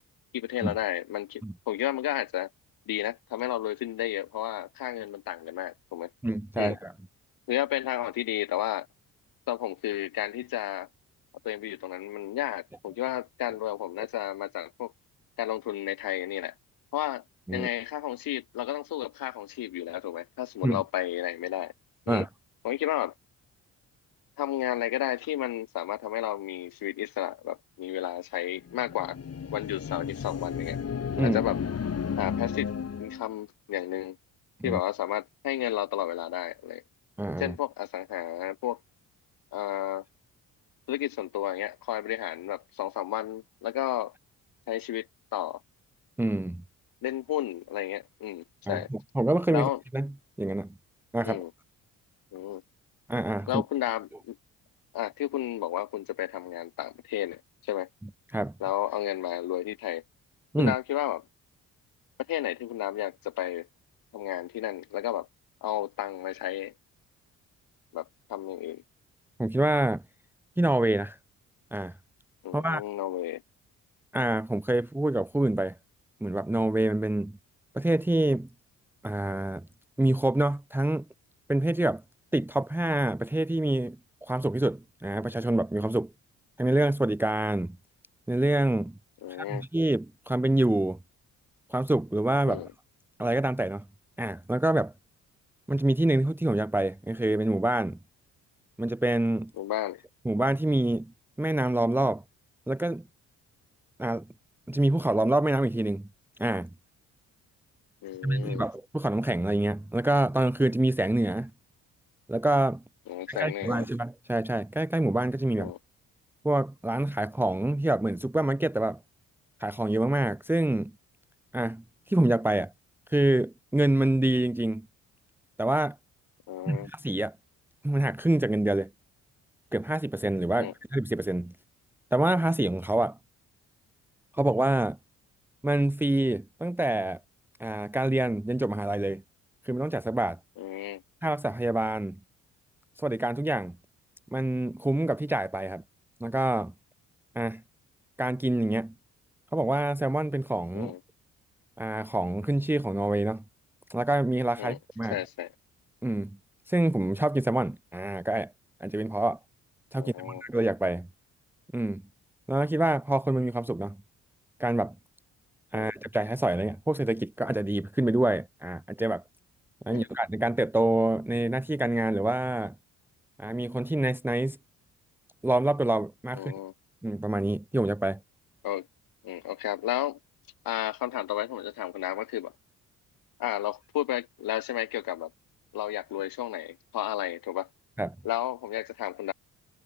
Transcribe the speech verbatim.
ที่ประเทศอืมเราได้ มันคิด อืม ผมคิดว่ามันก็อาจจะดีนะ ทำให้เรารวยขึ้นได้เยอะ เพราะว่าค่าเงินมันต่างกันมาก ถูกไหม? อืม ใชอื่ม ครับ ถือว่าเป็นทางออกที่ดี แต่ว่าสำหรับผมคือการที่จะเอาตัวเองไปอยู่ตรงนั้นมันยาก ผมคิดว่าการรวยของผมน่าจะมาจากพวกการลงทุนในไทยนี่แหละ เพราะว่าอืม ยังไงค่าครองชีพ เราก็ต้องสู้กับค่าครองชีพอยู่แล้ว ถูกไหม? ถ้าสมมอืม ติเราไปไหนไม่ได้ ออืม า ผมก็คิดว่าแบบ ทำงานอะไรก็ได้ที่มันสามารถทำให้เรามีชีวิตอิสระ แบบมีเวลาใช้มากกว่าวันหยุดเสาร์อาทิตย์ สอง วัน อย่างเงี้ย อืม อาจจะแบบหา Passive Income อย่างหนึ่งทอืี่แบบว่ม าสามารถให้เงินเราตลอดเวลาได้ อะไร ออย่างเช่า ๆ นพวกอสังหา พวก อ่า ธุรกิจส่วนตัว อย่างเงี้ย คอยบริหารแบบ สองสาม วัน แล้วก็ใช้ชีวิตต่อ อืม เล่นหุ้น อะไรอย่างเงี้ย อืม ใอชา ่ ผม ผมก็ไม่เคยแลมี้ว ความคิดนะ อย่างงั้นน่ะ อา ครับ อืม อืม อา ๆ แลคุ้ณ วคุณดา อ อ อา ที่คุณบอกว่าคุณจะไปทำงานต่างประเทศเนี่ย ใช่ไหม? อือ ครับ แล้วเอาเงินมารวยที่ไทย อคุณืม ดาวคิดว่าแบบ ประเทศไหนที่คุณน้ำอยากจะไปทำงานที่นั่น แล้วก็แบบเอาตังค์มาใช้ แบบทำอย่างอื่น? ผมคิดว่าที่นอร์เวย์นะ อา อืเพราะว่า ม นอร์เวย์ อ่า ผมเคยพูดกับผู้อื่นไป เหมือนแบบนอร์เวย์มันเป็นประเทศที่ อ่า มีครบเนาะ ทั้งเป็นประเทศที่แบบติด Top ห้า ประเทศที่มีความสุขที่สุด อา ประชาชนแบบมีความสุข ทั้งในเรื่องสวัสดิการ ในเรื่องอืค่าครองม ชีพ ความเป็นอยู่ ความสุข หรือว่าแบบอืม อะไรก็ตามแต่เนาะ อา แล้วก็แบบมันจะมีที่หนึ่งที่ ที่ผมอยากไป ก็คือเป็นหมู่บ้าน มันจะเป็นหมู่บ้าน หมู่บ้านที่มีแม่น้ำล้อมรอบ แล้วก็ อ่า มันจะมีภูเขาล้อมรอบแม่น้ำอีกทีหนึ่ง อา อืจะเป็นฟีลแบบม ภูเขาน้ำแข็ง อะไรอย่างเงี้ย แล้วก็ตอนกลางคืนจะมีแสงเหนือ แล้วก็อ๋อ ใแสกล้ ๆ หมงเหนืู่อ บ้าน ใช่เปล่า ใช่ ๆ ใกล้ ๆ หมู่บ้านก็จะมีแบบ อืม พวกร้านขายของที่แบบเหมือนซูเปอร์มาร์เก็ต แต่แบบขายของเยอะมาก ๆ ซึ่ง อา ที่ผมอยากไปอะ คือเงินมันดีจริง ๆ แต่ว่า อืม ภาษีอะ มันหักครึ่งจากเงินเดือนเลย เกือบ ห้าสิบเปอร์เซ็นต์ หรือว่า อืม ห้าสิบสี่เปอร์เซ็นต์ แต่ว่าภาษีของเขาอะ เขาบอกว่ามันฟรีตั้งแต่ อ่า การเรียนยันจบมหาลัยเลย คือไม่ต้องจ่ายสักบาท อืม ค่ารักษาพยาบาล สวัสดิการทุกอย่างมันคุ้มกับที่จ่ายไปครับ แล้วก็ อา การกิน อย่างเงี้ย เขาบอกว่าแซลมอนเป็นของ อืม อ่า ของขึ้นชื่อของนอร์เวย์เนาะ แล้วก็มีราคาอืม ที่ถูกมใาก ช่ ๆ อืม ซึ่งผมชอบกินแซลมอน อา ก็ อาจจะเป็นเพราะชอบกินแซลมอน ก็เลยอยากไป อืม แล้วก็คิดว่าพอคนมันมีความสุขเนาะ การแบบ อ่า อืม จับจ่ายใช้สอย อะไรเงี้ย พวกเศรษฐกิจก็อาจจะดีขึ้นไปด้วย อ่า อาจจะแบบ อา มีโอกาสในการเติบโตในหน้าที่การงาน หรือว่า อ่า มีคนที่ ไนซ์ ไนซ์ ล้อมรอบตัวเรามากอืขึ้น ม อืม ประมาณนี้ที่ผมอยากไป โอ อืม โอเคครับ แล้ว อ่า คำถามต่อไปที่ผมจะถามคุณน้ำก็คือแบบ อ่า เราพูดไปแล้วใช่ไหม เกี่ยวกับแบบเราอยากรวยช่วงไหน เพราะอะไร ถูกเปล่า? ครับ แล้วผมอยากจะถามคุณ น้ำ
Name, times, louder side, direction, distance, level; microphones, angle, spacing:
voice 1, 0.3-2.5 2.9-6.1 6.6-6.8 7.5-8.9 9.5-10.9 11.4-14.9 15.4-16.5 16.9-17.2 17.5-21.7 22.1-22.3 22.6-23.1 24.4-29.2 29.5-30.8 31.2-31.6 32.2-32.7 33.0-34.2 34.6-36.8 37.4-38.8 39.5-40.0 40.9-44.1 44.7-45.1 45.3-45.6 47.0-48.9 49.5-49.8 51.3-51.5 52.3-52.6 53.5-54.4 54.9-57.9 58.6-60.0 60.6-61.2 62.3-63.7 64.1-65.3 65.6-66.7 67.9-68.0 68.3-68.8 72.4-73.4 89.2-89.6 92.5-92.7 99.6-100.0 108.0-108.6 113.1-113.9 115.6-115.8 126.5-126.9 130.6-130.7 140.6-141.0 150.7-151.0 154.6-154.8 155.1-155.5 160.0-160.4 165.7-165.9 169.9-170.1 176.4-176.7 178.6-178.9 179.2-180.2 180.7-182.5 183.4-185.3 185.7-187.7 188.2-189.3, left 13 dB, 75° left, 5.2 m, -32 dB
voice 2, 6.2-6.9 17.5-17.7 20.6-20.8 22.1-22.3 31.2-31.4 34.6-34.8 37.2-37.5 46.2-46.6 48.7-50.1 50.4-50.7 51.1-51.4 53.1-53.6 58.3-58.5 60.5-60.7 69.4-70.0 70.6-71.2 71.7-71.9 72.5-72.8 74.1-75.8 76.2-77.3 77.7-78.5 79.0-79.7 80.0-81.0 81.5-82.0 82.3-84.0 84.2-86.1 86.6-87.8 88.3-88.9 89.5-91.0 91.7-92.7 93.2-93.8 94.2-94.9 95.7-98.0 98.8-99.5 100.2-101.1 101.4-102.2 102.7-103.0 104.0-104.2 104.7-106.0 106.4-106.7 108.2-111.5 112.3-112.8 113.3-115.7 116.4-119.0 119.6-120.9 121.5-122.7 123.1-124.8 125.6-126.0 126.7-127.3 127.8-128.9 129.7-131.5 132.1-133.2 134.3-135.0 135.6-137.2 137.6-139.2 139.6-140.4 141.2-142.2 143.0-143.7 144.3-145.8 146.2-146.7 147.3-147.6 148.2-148.9 149.5-150.9 151.8-153.4 153.9-155.2 156.0-156.3 156.7-158.5 158.8-159.4 159.9-161.1 161.7-162.0 162.5-164.0 164.6-164.9 165.7-169.2 169.9-172.7 173.4-174.6 175.4-176.5 177.0-178.2 188.0-188.1, right 1 dB, 5° right, 0.9 m, -26 dB
sound 1, 28.7-33.3, left 7 dB, 45° left, 2.9 m, -33 dB
supercardioid pair, 70°, 34 cm